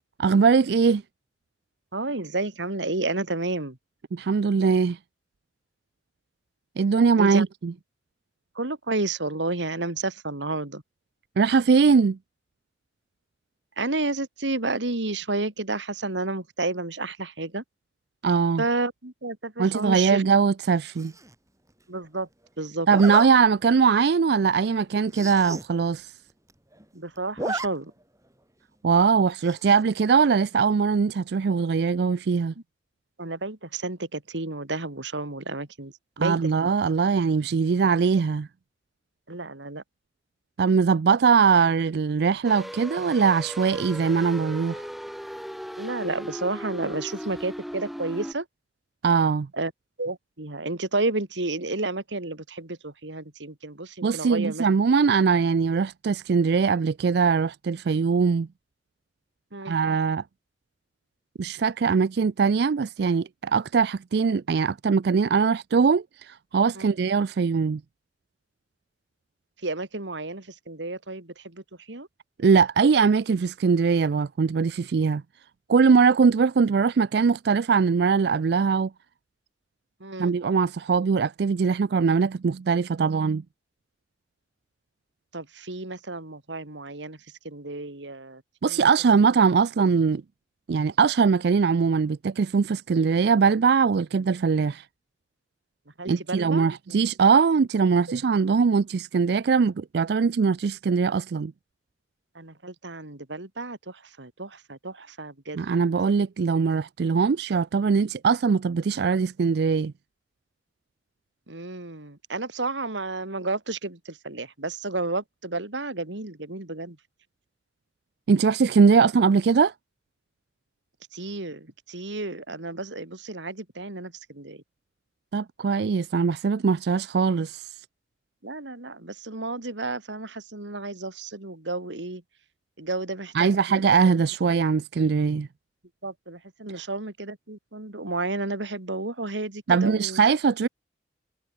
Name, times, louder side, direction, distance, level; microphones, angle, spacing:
voice 1, 0.2-1.0 4.1-5.0 6.8-7.7 11.4-12.2 18.2-18.6 19.6-21.1 22.9-26.1 28.8-32.5 36.2-38.5 40.6-44.8 49.0-49.5 54.0-58.5 59.7-60.2 61.4-67.8 72.4-75.2 75.7-78.9 80.2-83.4 88.6-90.2 90.7-94.9 96.1-101.5 105.5-109.9 118.3-119.7 125.3-127.8 133.3-135.5 139.7-140.7, right 5 dB, 60° right, 0.4 m, -21 dB
voice 2, 1.9-3.8 7.2-7.5 8.5-10.8 13.8-17.6 18.6-20.2 21.9-22.3 22.6-22.9 26.9-27.9 33.2-36.7 39.3-39.8 45.8-48.5 49.5-49.7 50.0-54.7 59.5-59.8 66.7-67.0 69.6-72.1 80.0-80.3 85.3-89.3 96.0-97.0 102.3-105.6 111.5-117.0 121.1-124.6 128.4-132.2 132.8-134.0 136.0-140.2, right 2 dB, 85° right, 2.7 m, -31 dB
Zipper (clothing), 21.0-21.3 22.9-23.3 23.8-24.0 24.3-24.4 24.7-24.8 25.0-25.7 26.0-26.1 26.3-26.8 27.2-27.7 28.0-28.1 29.4-29.8, right 2 dB, 15° right, 5.9 m, -33 dB
sound 1, 42.4-48.3, equal, ahead, 2.9 m, -37 dB
head